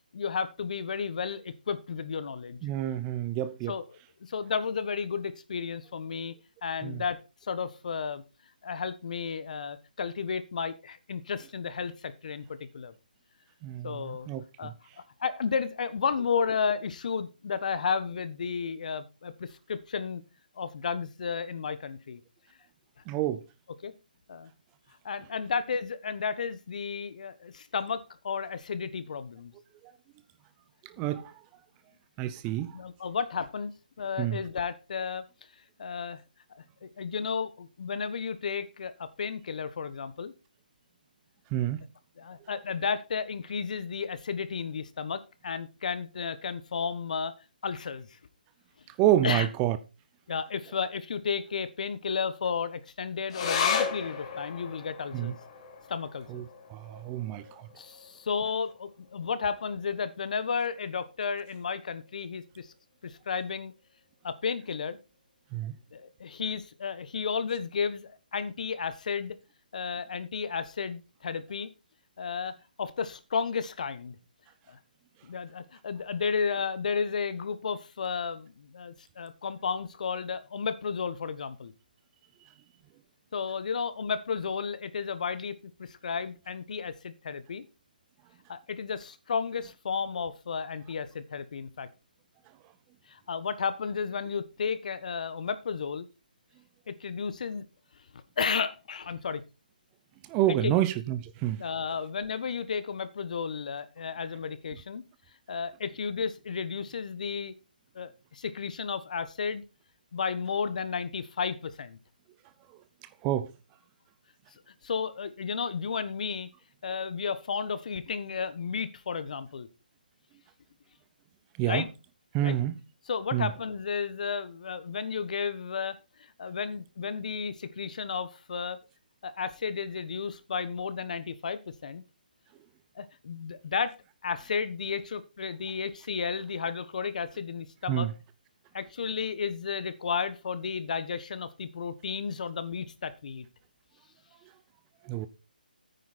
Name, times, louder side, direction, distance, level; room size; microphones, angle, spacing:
voice 1, 0.1-2.6 3.7-6.3 6.6-7.2 7.5-8.2 8.6-12.9 13.8-14.3 14.6-14.7 15.2-20.2 20.6-22.2 23.8-23.9 24.3-24.5 25.0-29.5 32.7-35.2 35.8-36.2 36.5-40.3 42.2-47.3 47.6-48.2 49.2-49.5 50.3-55.4 55.9-56.4 57.8-62.7 63.0-63.7 64.2-65.0 65.9-69.4 69.7-71.7 72.2-74.2 74.7-74.8 75.2-81.7 83.3-87.6 88.5-91.9 93.1-96.1 96.9-97.7 98.1-99.4 100.5-100.8 101.6-105.1 105.5-107.5 107.9-109.6 110.1-112.0 114.8-116.5 116.8-119.7 121.6-121.9 122.4-122.6 123.1-126.0 126.4-128.8 129.2-132.0 132.9-133.9 134.2-138.1 138.7-143.5, left 6 dB, 50° left, 1.3 m, -33 dB
voice 2, 2.6-3.7 6.8-7.0 13.6-14.7 23.1-23.4 29.8-29.9 30.8-31.4 32.2-32.8 34.2-34.4 41.5-41.8 49.0-49.8 55.1-55.3 56.3-56.4 56.7-57.7 65.5-65.8 100.3-101.6 113.2-113.5 121.6-121.9 122.3-122.7 123.3-123.5 137.9-138.1 145.0-145.3, right 13 dB, 15° right, 0.6 m, -28 dB
sound 1, 53.3-60.1 60.4-60.5 60.8-61.5 62.1-62.2, left 6 dB, 35° left, 2.4 m, -35 dB
9.5 x 9.3 x 4.3 m
hypercardioid pair, 155°, 5 cm